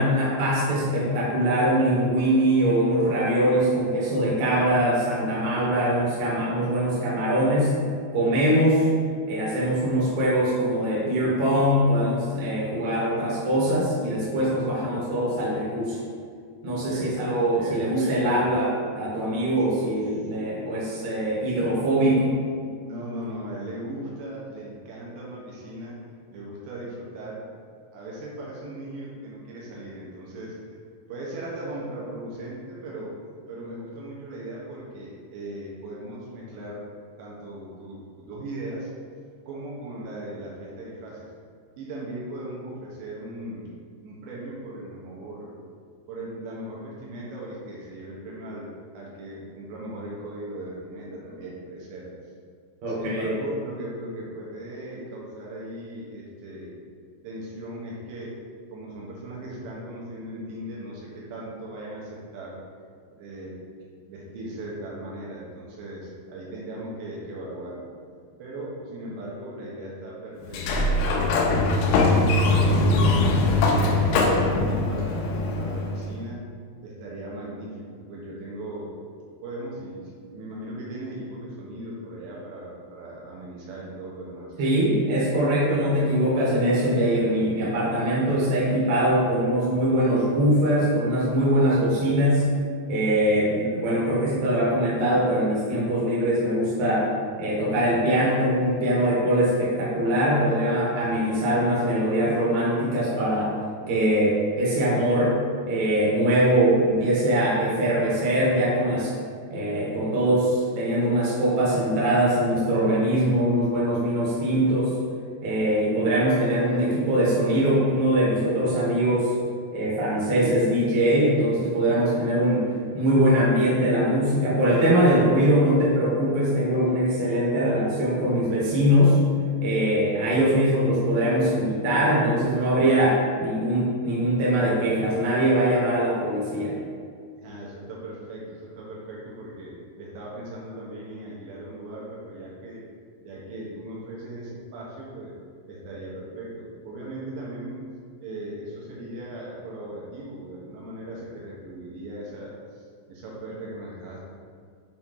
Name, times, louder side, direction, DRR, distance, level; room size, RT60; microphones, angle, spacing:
voice 1, 0.0-7.7 8.1-8.8 9.3-16.0 16.6-22.3 52.8-53.3 84.6-92.5 92.9-97.1 97.4-103.5 103.9-105.4 105.7-109.1 109.5-114.9 115.4-119.3 119.7-122.6 122.9-129.2 129.6-136.8, right 1 dB, 50° right, -6 dB, 2.3 m, -22 dB
voice 2, 16.9-17.3 17.6-18.5 22.6-26.0 26.3-27.5 27.9-30.6 31.1-33.1 33.5-36.9 37.2-38.9 39.5-41.3 41.8-45.6 46.1-52.1 52.9-56.8 57.2-58.4 58.7-62.6 63.1-63.6 64.1-68.0 68.4-70.9 71.5-73.2 73.5-76.4 76.8-78.9 79.4-84.6 137.4-139.7 140.0-142.8 143.2-145.4 145.7-147.9 148.2-154.2, right 1 dB, 80° right, -5 dB, 3.3 m, -38 dB
Sliding door, 70.5-76.1, left 2 dB, 85° left, 2.7 m, -21 dB
7.7 x 4.4 x 3.8 m, 2.1 s
omnidirectional pair, 5.1 m